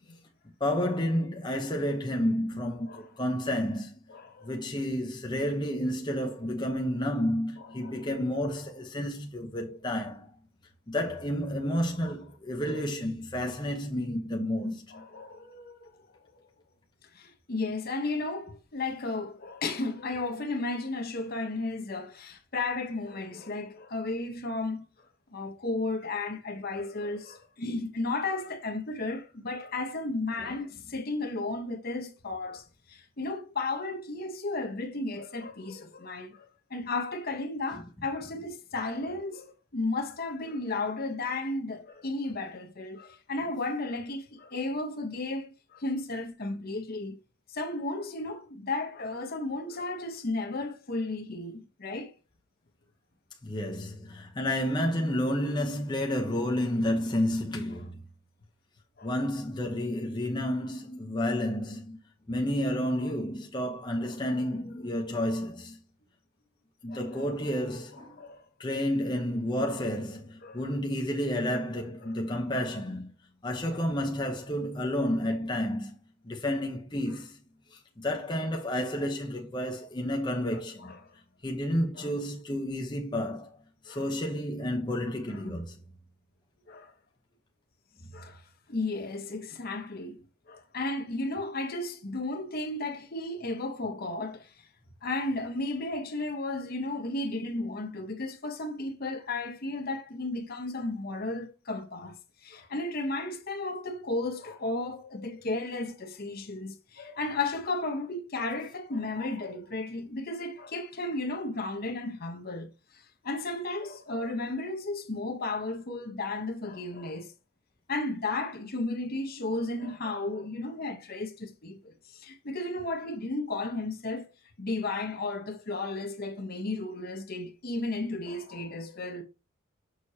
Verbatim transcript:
Power didn't isolate him from conscience, which he is rarely, instead of becoming numb, he became more s- sensitive with time. That em- emotional evolution fascinates me the most. Yes, and you know, like uh, I often imagine Ashoka in his uh, private moments, like away from uh, court and advisors, not as the emperor, but as a man sitting alone with his thoughts. You know, power gives you everything except peace of mind. And after Kalinda, I would say the silence must have been louder than the, any battlefield. And I wonder, like, if he ever forgave himself completely. Some wounds, you know, that uh, some wounds are just never fully healed, right? Yes, and I imagine loneliness played a role in that sensitivity. Once the re- renounce violence, many around you stop understanding your choices. The courtiers trained in warfares wouldn't easily adapt the, the compassion. Ashoka must have stood alone at times, defending peace. That kind of isolation requires inner conviction. He didn't choose too easy path, socially and politically also. Yes, exactly. And you know, I just don't think that he ever forgot. And maybe actually was, you know, he didn't want to. Because for some people, I feel that pain becomes a moral compass. And it reminds them of the cost of the careless decisions. And Ashoka probably carried that memory deliberately because it kept him, you know, grounded and humble. And sometimes uh, remembrance is more powerful than the forgiveness. And that humility shows in how, you know, he addressed his people. Because you know what, he didn't call himself divine or the flawless like many rulers did, even in today's date as well.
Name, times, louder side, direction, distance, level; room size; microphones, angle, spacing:
voice 1, 0.6-4.0 4.4-10.3 10.9-15.0 30.4-30.5 37.7-37.8 53.4-58.0 59.0-62.0 62.3-65.8 66.8-68.2 68.6-73.1 73.4-76.0 76.2-77.4 77.7-81.0 81.4-83.6 83.8-85.8, left 1 dB, 20° left, 0.8 m, -30 dB
voice 2, 4.1-4.5 7.8-8.5 12.0-12.1 12.6-12.8 14.9-15.9 16.3-16.5 17.1-47.2 47.5-52.1 57.7-57.8 59.0-59.1 64.0-64.6 66.9-67.6 68.2-68.4 70.4-70.6 72.0-72.1 73.7-73.8 80.8-81.1 82.0-82.1 83.9-84.0 86.7-86.9 88.1-88.4 88.7-94.6 95.0-117.3 117.9-124.3 124.6-129.2, left 2 dB, 45° left, 1.0 m, -34 dB
6.4 x 6.1 x 2.8 m
head